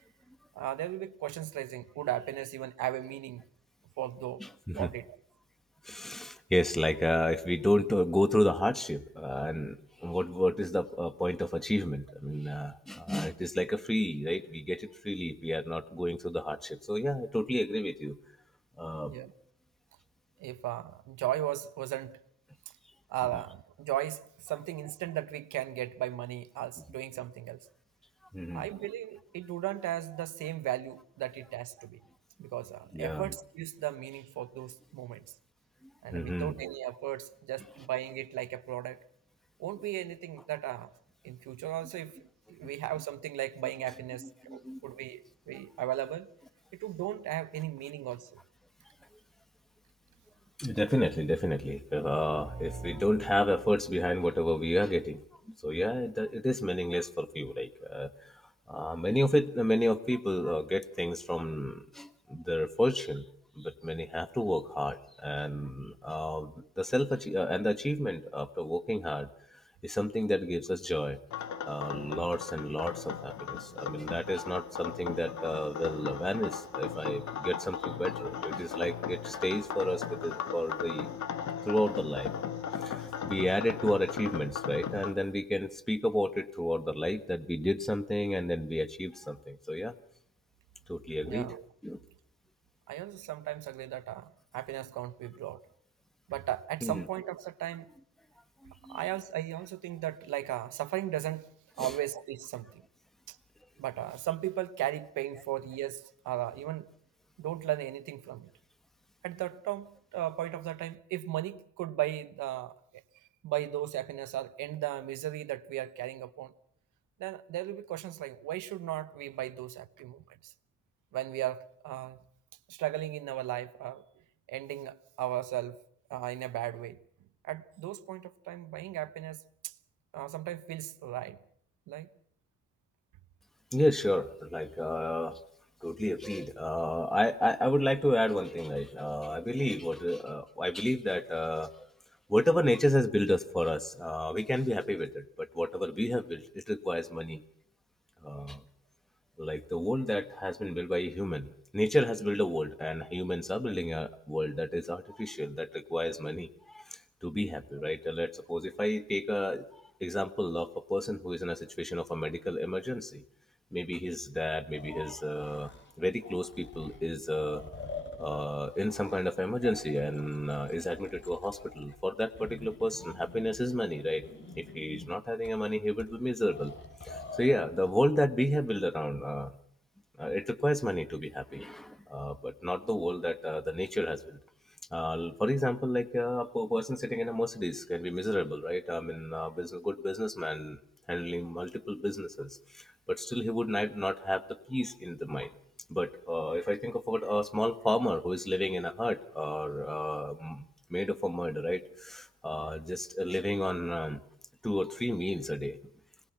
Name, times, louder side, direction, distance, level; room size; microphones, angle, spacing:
voice 1, 0.5-3.4 4.0-4.4 4.7-5.2 19.1-19.3 20.4-22.2 23.1-27.6 28.5-32.0 32.4-35.2 36.0-39.0 39.6-40.9 41.2-42.2 42.5-46.3 46.7-48.4 91.2-91.6 92.9-95.6 96.3-97.9 98.9-102.8 103.3-103.4 103.8-106.9 107.4-108.5 109.2-113.0 113.4-116.5 117.2-120.5 121.1-122.2 122.7-124.0 124.5-125.8 126.1-127.0 127.4-129.7 130.1-131.4 131.9-132.1, right 14 dB, 85° right, 1.1 m, -36 dB
voice 2, 4.4-4.9 5.8-18.2 18.8-19.2 28.3-28.7 32.9-33.3 36.1-36.6 44.5-44.8 50.6-55.2 55.6-58.3 58.7-63.3 63.6-71.2 71.6-81.1 81.6-82.3 82.8-89.9 90.9-91.5 91.8-92.0 96.8-97.0 98.6-99.0 101.8-101.9 133.7-135.4 135.8-141.9 142.3-147.4 148.2-148.6 149.4-163.2 163.7-165.7 166.0-167.6 168.2-174.2 174.6-176.8 177.0-179.6 180.2-184.4 184.9-190.8 191.1-195.5 195.9-200.6 200.9-204.2 204.6-205.8, left 1 dB, ahead, 1.4 m, -31 dB
sound 1, 52.2-55.0, right 4 dB, 20° right, 4.5 m, -45 dB
sound 2, 71.3-85.1, left 8 dB, 70° left, 2.2 m, -37 dB
sound 3, 164.7-165.9 166.2-175.1 175.4-175.5 176.0-176.1 176.4-177.9, left 3 dB, 40° left, 7.1 m, -45 dB
25.5 x 20.0 x 5.9 m
cardioid pair, 90°, 30 cm